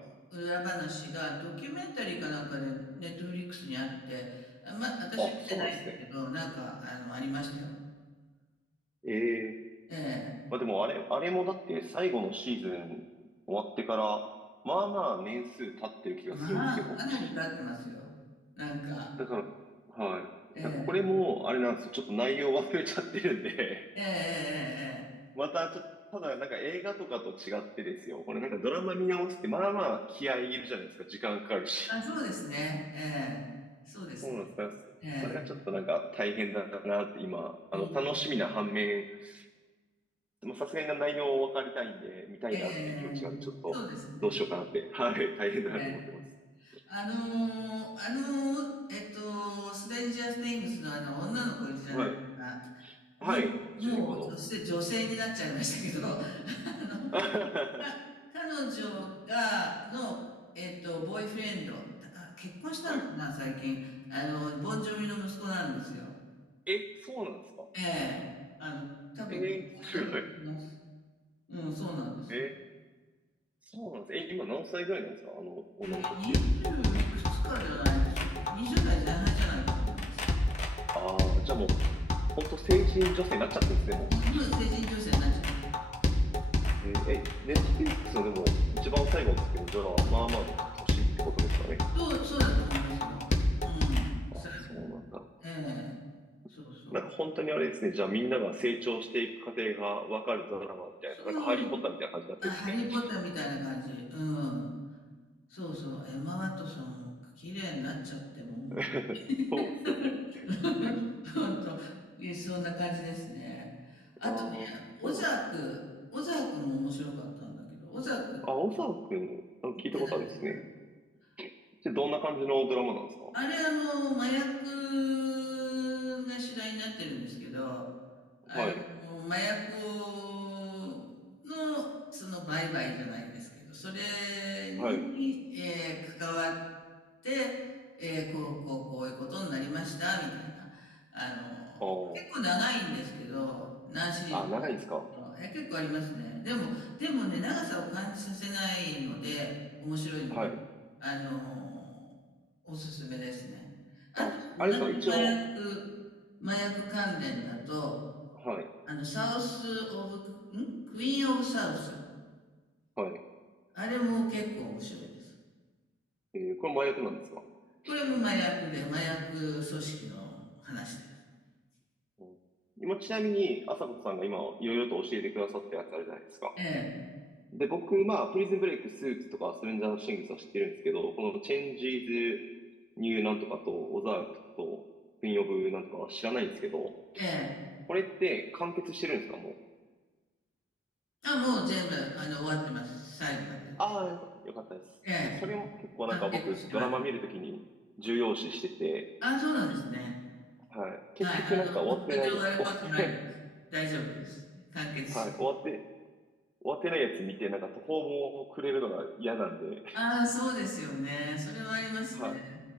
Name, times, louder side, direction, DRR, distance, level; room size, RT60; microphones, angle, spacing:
voice 1, 0.3-5.8 6.1-7.7 9.9-10.3 16.3-18.1 18.6-19.1 20.5-20.8 23.9-25.0 31.9-33.5 33.9-34.4 35.0-35.4 37.7-38.1 42.5-43.4 43.7-44.4 45.7-45.9 46.6-52.1 52.4-52.8 53.2-53.4 53.8-57.2 57.8-57.9 58.3-60.2 60.5-61.8 62.1-66.2 67.7-68.2 68.6-68.9 69.1-69.4 69.8-70.0 70.4-70.6 71.5-72.3 75.8-80.4 84.1-85.6 87.5-87.6 91.9-93.2 93.6-94.8 95.4-96.0 96.5-97.0 101.1-101.7 102.4-104.7 105.5-108.8 109.3-110.1 110.4-111.9 112.2-115.8 116.1-118.4 119.9-120.2 120.5-120.6 123.3-127.9 128.5-131.1 131.4-136.6 137.2-137.6 138.0-141.8 142.3-144.5 145.1-149.5 149.8-150.5 151.0-152.1 152.6-153.7 154.1-154.3 154.5-155.8 156.4-158.0 158.9-160.2 160.5-162.0 163.7-165.3 167.9-171.0 176.6-176.9 187.2-187.5 191.2-193.8 195.0-195.3 196.1-196.9 199.2-200.2 201.2-201.7 202.1-203.2 203.7-205.2 209.9-212.6, left 1 dB, 85° left, -3 dB, 2.5 m, -35 dB
voice 2, 5.2-6.0 9.0-9.5 10.5-13.0 13.5-14.2 14.6-17.3 19.2-19.5 19.9-20.3 20.6-23.9 25.4-25.8 26.1-31.9 34.2-34.7 35.2-39.5 40.4-43.8 44.2-46.2 51.9-52.2 52.8-53.0 53.2-53.5 53.8-54.3 57.1-57.9 62.9-63.0 66.7-67.7 69.3-70.3 72.3-72.6 73.7-76.4 80.9-81.8 82.4-84.4 86.8-88.5 88.8-91.8 94.3-95.3 96.9-102.4 102.7-103.0 108.7-109.2 109.5-110.0 114.2-114.7 115.0-115.2 118.5-120.6 121.4-121.5 121.8-123.3 128.5-128.8 134.8-135.0 141.8-142.2 144.3-145.1 150.3-150.6 154.2-154.3 154.6-155.3 158.4-158.7 163.0-163.2 166.3-167.4 167.8-167.9 172.2-172.4 172.8-176.5 177.5-182.4 183.0-184.8 185.2-187.2 187.9-189.5 193.8-194.8 195.2-197.6 198.0-199.1 200.7-203.1 205.1-205.8 206.6-210.0 212.2-212.4, right 1 dB, 5° right, 6 dB, 0.3 m, -34 dB
sound 1, 75.8-94.1, left 1 dB, 35° left, 0.6 m, -28 dB
16.0 x 6.5 x 3.0 m, 1.4 s
head